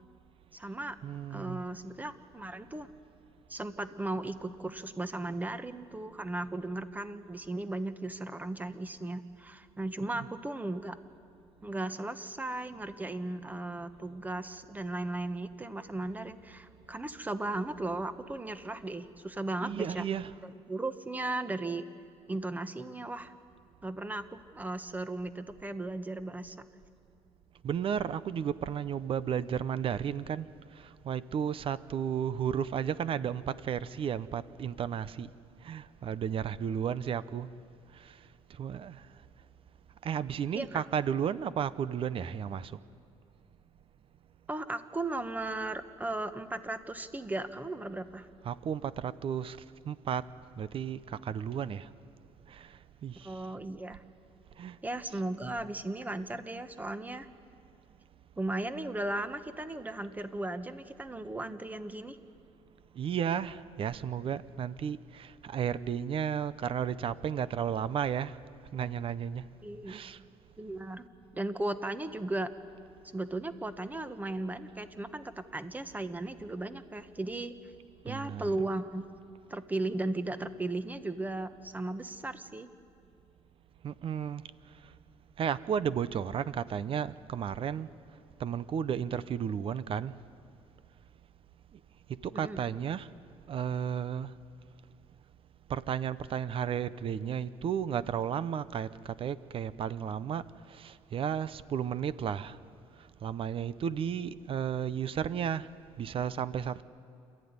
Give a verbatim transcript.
Sama hmm. uh, sebetulnya aku kemarin tuh sempat mau ikut kursus bahasa Mandarin tuh karena aku denger kan di sini banyak user orang Chinese-nya. Nah, cuma aku tuh nggak nggak selesai ngerjain uh, tugas dan lain-lainnya itu yang bahasa Mandarin karena susah banget loh. Aku tuh nyerah deh, susah banget iya, baca iya. dari hurufnya, dari intonasinya. Wah, nggak pernah aku uh, serumit itu kayak belajar bahasa. Bener, aku juga pernah nyoba belajar Mandarin kan. Wah, itu satu huruf aja kan ada empat versi ya, empat intonasi. Wah, udah nyerah duluan sih aku. Cuma, eh habis ini ya, kakak duluan apa aku duluan ya yang masuk? Oh, aku nomor uh, empat ratus tiga, kamu nomor berapa? Aku empat ratus empat, berarti kakak duluan ya? Ih. Oh iya. Ya, semoga habis ini lancar deh ya, soalnya lumayan nih, udah lama kita nih, udah hampir dua jam ya kita nunggu antrian gini. Iya, ya semoga nanti H R D-nya karena udah capek nggak terlalu lama ya nanya-nanyanya. Iya, benar. Dan kuotanya juga, sebetulnya kuotanya lumayan banyak ya, cuma kan tetap aja saingannya juga banyak ya. Jadi ya benar. Peluang terpilih dan tidak terpilihnya juga sama besar sih. Mm-mm. Eh aku ada bocoran katanya kemarin temenku udah interview duluan kan. Itu katanya hmm. eh, pertanyaan-pertanyaan H R D-nya itu nggak terlalu lama, kayak katanya kayak paling lama ya sepuluh menit lah. Lamanya itu di eh, usernya bisa sampai satu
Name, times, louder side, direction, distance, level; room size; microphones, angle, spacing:
voice 1, 0.5-0.9 1.3-2.9 3.5-11.0 11.6-20.0 20.4-21.8 22.3-23.3 23.8-26.6 40.5-40.8 44.5-48.3 53.2-54.0 54.8-57.3 58.4-62.2 69.6-69.9 70.6-71.1 71.3-72.5 73.1-77.6 78.0-79.1 79.5-82.7 92.3-92.6, right 2 dB, 15° right, 1.3 m, -36 dB
voice 2, 1.0-1.6 10.1-10.3 19.6-20.3 27.6-35.3 35.6-37.5 37.9-39.1 40.0-42.7 48.4-50.3 50.6-51.9 52.5-53.4 54.6-54.8 62.9-68.4 68.7-69.4 69.9-70.2 78.1-78.6 83.8-84.4 84.8-84.9 85.4-87.9 88.4-90.2 92.1-93.1 93.5-94.3 95.7-102.6 103.0-106.8, right 8 dB, 50° right, 0.7 m, -33 dB
28.0 x 13.5 x 9.6 m
cardioid pair, 105°, 12 cm